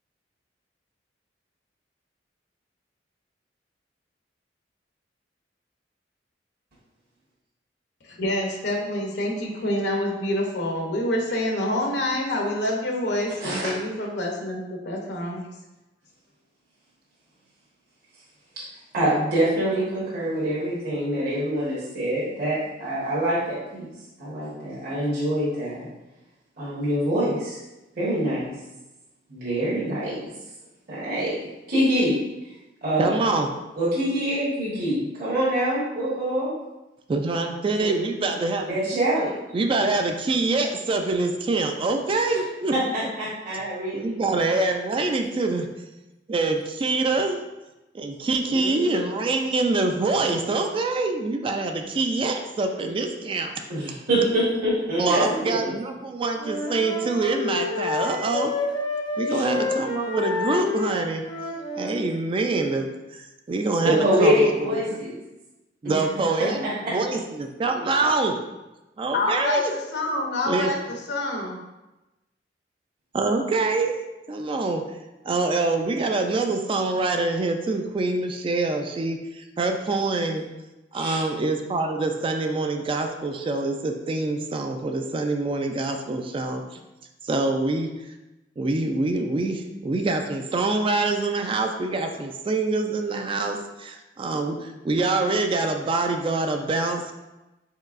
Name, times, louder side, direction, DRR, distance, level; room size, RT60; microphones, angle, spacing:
voice 1, 8.0-15.5 69.1-70.8 71.1-71.6, left 1 dB, 70° left, 1 dB, 0.7 m, -27 dB
voice 2, 13.4-13.7 18.9-23.9 24.2-25.9 26.6-27.6 28.0-28.5 29.3-30.2 30.9-31.3 31.7-32.1 32.8-33.1 33.8-36.5 37.8-37.9 38.2-38.3 38.7-39.3 42.3-42.4 42.7-44.2 48.5-49.0 53.7-55.7 59.3-59.4 63.8-65.2 65.8-66.0 80.9-81.2, equal, 55° right, -9 dB, 1.3 m, -25 dB
voice 3, 33.0-33.5 37.1-38.8 39.5-42.7 43.9-45.7 46.3-47.4 47.9-53.5 55.0-58.5 59.2-61.2 61.8-65.0 65.8-68.4 69.0-69.7 70.5-70.7 73.1-74.0 74.3-74.8 75.2-80.5 80.9-86.8 87.2-87.9 88.6-97.1, right 3 dB, 30° right, 4 dB, 0.3 m, -25 dB
Wind instrument woodwind instrument, 56.4-62.0, left 4 dB, 30° left, 0.6 m, -29 dB
4.5 x 3.9 x 2.4 m, 1.0 s
head